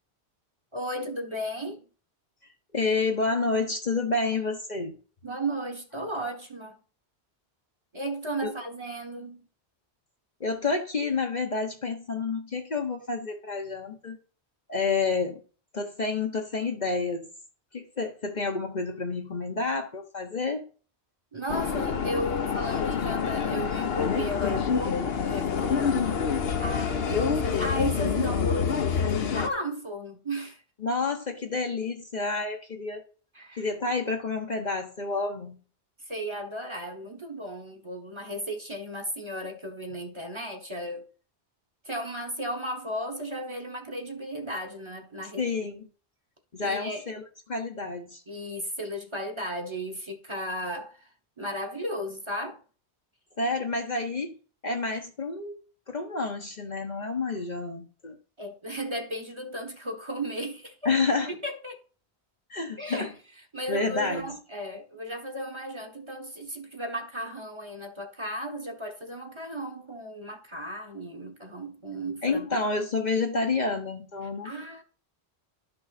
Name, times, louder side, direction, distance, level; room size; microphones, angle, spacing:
voice 1, 0.7-1.8 5.2-6.8 7.9-9.4 21.3-26.3 26.6-30.6 33.3-33.7 36.1-41.0 41.8-45.4 46.6-47.2 48.3-51.1 51.4-52.6 58.4-60.9 61.4-61.8 62.8-63.1 63.5-72.5 74.4-74.8, equal, 25° right, 1.3 m, -35 dB
voice 2, 2.7-5.0 8.4-8.5 10.4-14.2 14.7-15.4 15.7-17.3 17.7-20.7 30.8-33.0 33.6-35.6 45.4-45.8 46.5-48.2 53.4-54.4 54.6-55.6 55.9-58.2 60.8-61.3 62.5-63.1 63.7-64.3 72.2-74.5, left 3 dB, 45° left, 1.0 m, -29 dB
Tube Stopping At London Bridge, 21.5-29.5, left 6 dB, 65° left, 1.1 m, -27 dB
11.5 x 5.7 x 4.2 m
omnidirectional pair, 1.1 m